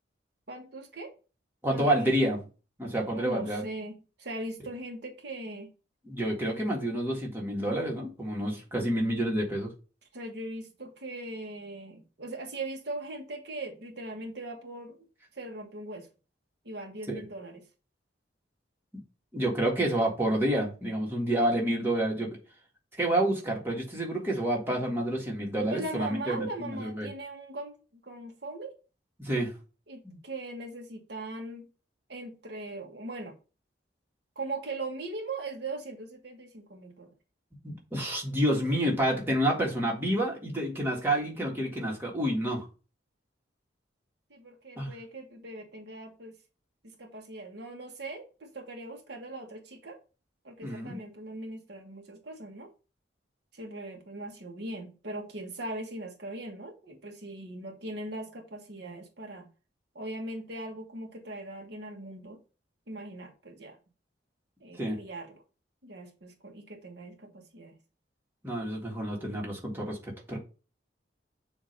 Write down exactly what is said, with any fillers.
¿Cuántos qué? ¿Cuánto valdría? O sea, ¿cuánto le No valdría? sé. Se ha visto gente que, Yo creo que más de unos doscientos mil dólares, ¿no? Como unos casi mil millones de pesos. o sea, yo he visto que, o sea, sí he visto gente que literalmente va por, se le rompe un hueso y van diez mil Sí. dólares. Yo creo que eso va por día. Digamos, un día vale mil dólares. Yo es que voy a buscar, pero yo estoy seguro que eso va a pasar más de los cien mil Y dólares la solamente mamá, en el la mamá gimnasio. tiene un Go- GoFundMe Sí, y que necesitan entre, bueno, como que lo mínimo es de doscientos setenta y cinco mil dólares. uf, Dios mío, para tener una persona viva y te- que nazca alguien que no quiere que nazca. Uy, no. Sí, porque puede Ah, que el bebé tenga pues discapacidad. No, no sé, pues tocaría buscar a la otra chica, porque esa ujú. también puede administrar muchas cosas, ¿no? Si el bebé pues nació bien, pero quién sabe si nazca bien, ¿no? Y pues si no tienen las capacidades para, obviamente algo como que traer a alguien al mundo, imaginar, pues ya, eh, Sí. criarlo, ya después con- y que tenga discapacidades. No, es mejor no tenerlos con todo respeto, pero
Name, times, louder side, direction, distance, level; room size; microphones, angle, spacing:
voice 1, 0.5-1.1 1.7-2.1 3.0-5.7 10.1-14.9 15.3-16.1 16.6-17.6 25.7-27.7 28.0-28.7 29.9-31.7 32.1-33.3 34.3-37.1 42.2-42.4 44.3-46.3 46.8-50.0 50.4-52.7 53.5-59.5 59.9-62.4 62.9-63.8 64.6-65.4 65.8-67.8, right 2 dB, 65° right, 1.4 m, -40 dB
voice 2, 1.6-2.4 2.8-3.6 6.1-9.7 17.1-17.2 19.3-22.3 23.0-27.1 29.2-29.5 30.0-30.2 37.6-42.7 44.8-44.9 50.6-51.0 64.8-65.0 68.4-70.0 70.3-70.4, right 1 dB, 10° right, 1.8 m, -29 dB
7.3 x 3.0 x 5.2 m
head